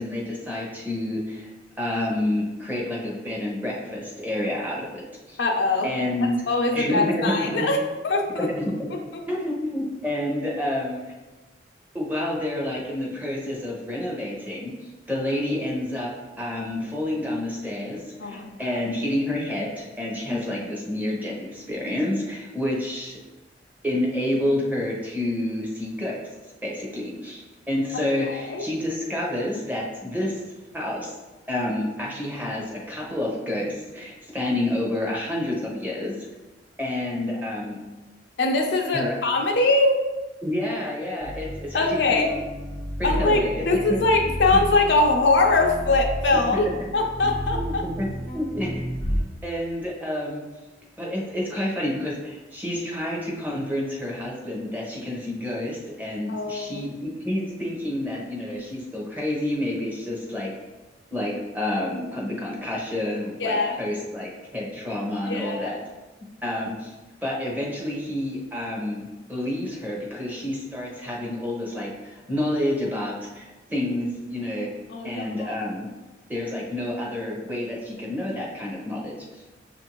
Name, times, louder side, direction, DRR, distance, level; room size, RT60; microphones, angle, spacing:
voice 1, 0.0-5.4 5.8-6.4 6.7-7.7 8.4-8.9 9.3-11.1 11.9-16.1 16.4-23.2 23.8-26.2 26.6-30.3 30.7-31.1 31.5-36.3 36.8-37.8 38.9-39.2 40.4-42.3 43.0-44.0 44.5-44.6 46.5-46.9 47.2-48.1 48.3-48.8 49.1-50.4 51.0-60.5 61.1-65.8 66.4-66.9 67.2-74.7 75.0-75.9 76.3-79.4, left 1 dB, 10° right, -3 dB, 0.8 m, -29 dB
voice 2, 5.4-5.9 6.5-8.5 8.9-9.0 18.2-18.8 20.3-20.5 27.9-28.6 38.4-40.0 41.7-42.3 43.0-46.7 46.9-47.8 56.3-56.8 63.4-63.8 65.3-65.7 74.9-75.6, left 2 dB, 65° left, 2 dB, 0.5 m, -22 dB
sound 1, 41.2-49.2, equal, 80° right, 1.3 m, -32 dB
6.4 x 2.6 x 2.9 m, 1.1 s
head